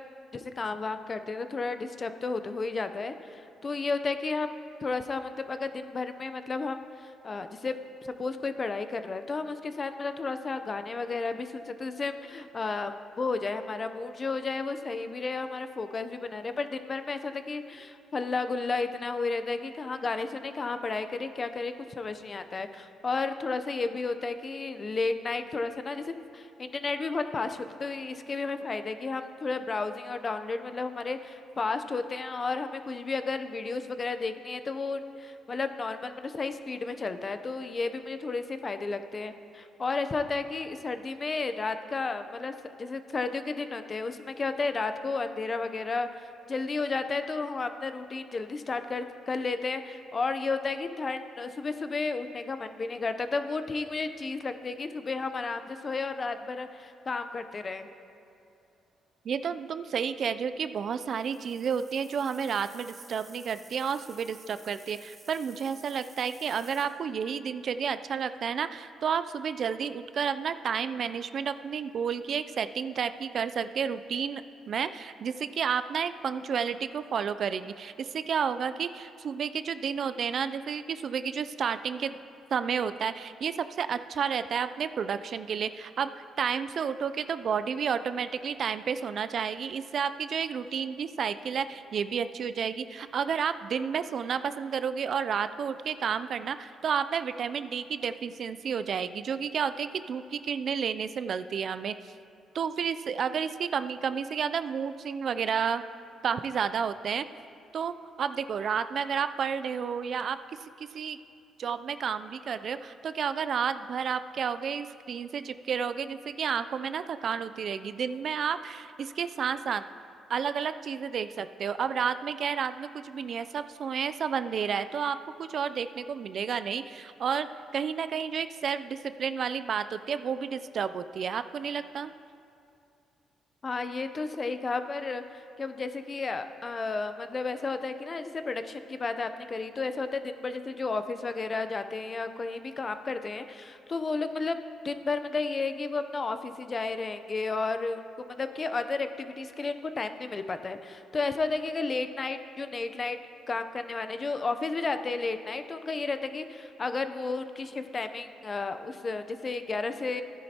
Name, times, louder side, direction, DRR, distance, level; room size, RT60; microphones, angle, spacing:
voice 1, 0.3-4.5 4.8-7.8 8.0-26.0 26.3-42.5 42.8-46.1 46.5-57.9 133.6-144.6 144.8-153.2 153.5-160.2, left 3 dB, 35° left, 9 dB, 0.5 m, -32 dB
voice 2, 59.2-82.2 82.5-102.1 102.5-105.8 106.2-107.2 107.7-107.9 108.2-110.4 110.8-111.2 111.6-119.8 120.3-127.5 127.7-132.1, right 7 dB, 55° right, 12 dB, 0.3 m, -31 dB
sound 1, 60.9-66.8, right 2 dB, 30° right, 2.0 m, -54 dB
13.5 x 10.0 x 2.8 m, 2.5 s
cardioid pair, 90°, 0 cm